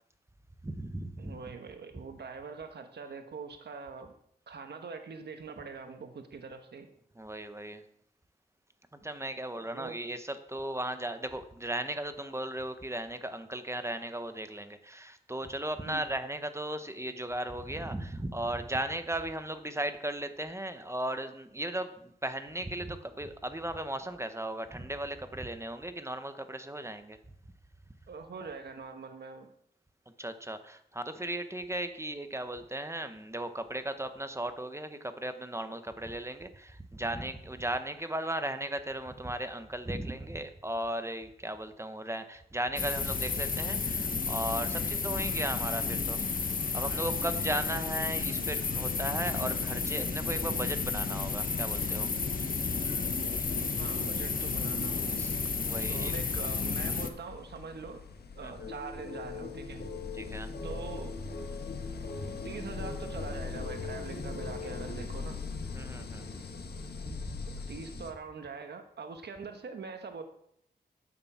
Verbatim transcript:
वही वही वही वो ड्राइवर का खर्चा देखो, उसका खाना तो एटलीस्ट देखना पड़ेगा हमको खुद की तरफ से ही। वही वही। अच्छा मैं क्या बोल रहा ना वो कि ये सब तो वहां जा देखो, रहने का तो तुम बोल रहे हो कि रहने का अंकल के यहाँ रहने का वो देख लेंगे। तो चलो अपना हम्म, रहने का तो स- ये जुगाड़ हो गया। और जाने का भी हम लोग डिसाइड कर लेते हैं। और ये तो पहनने के लिए तो कप- अभी वहाँ पे मौसम कैसा होगा? ठंडे वाले कपड़े लेने होंगे कि नॉर्मल कपड़े से हो जाएंगे? हो जाएगा नॉर्मल में। अच्छा अच्छा। हाँ तो फिर ये ठीक है कि ये क्या बोलते हैं, देखो कपड़े का तो अपना शॉर्ट हो गया कि कपड़े अपने नॉर्मल कपड़े ले लेंगे। जाने जाने के बाद वहाँ रहने का तेरे तुम्हारे अंकल देख लेंगे। और क्या बोलते हैं वो रह जाने का भी हम लोग देख लेते हैं। और सब चीज़ तो हो ही गया हमारा फिर तो। अब हम लोग को कब जाना है इस पे होता है। और खर्चे अपने को एक बार बजट बनाना होगा, क्या बोलते हो? हाँ बजट तो बनाना होगा। वही तो एक। देख, अ, मैं बोलता हूँ समझ लो, अ, चार दिन जा रहे हो ठीक है। ठीक है। तो तीस हजार तो चला जाएगा भाई, ट्रैवलिंग का मिला के अगर देखो ना। हम्म हम्म हम्म। तीस तो अराउंड जाएगा। अब उसके अंदर से मैं ऐसा बोल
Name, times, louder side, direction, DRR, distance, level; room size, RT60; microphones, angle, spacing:
voice 1, 0.6-1.5 7.2-7.8 8.9-27.2 30.2-46.2 46.7-52.1 55.2-55.3 55.6-56.5 58.4-58.7 60.1-60.5 65.7-66.3 67.1-67.4, right 1 dB, 15° right, 9 dB, 1.0 m, -36 dB
voice 2, 1.2-4.1 4.5-6.9 9.6-10.0 15.9-16.0 28.1-29.5 53.5-55.2 55.9-58.0 58.3-59.9 60.6-61.1 62.4-65.4 67.5-70.2, right 5 dB, 80° right, 6 dB, 1.2 m, -43 dB
sound 1, 42.8-57.1, left 4 dB, 55° left, 1.1 m, -32 dB
sound 2, 50.8-68.1, left 4 dB, 70° left, 1.3 m, -42 dB
sound 3, 58.6-65.0, left 4 dB, 90° left, 2.8 m, -43 dB
9.4 x 6.9 x 7.2 m, 0.70 s
cardioid pair, 65°, 17 cm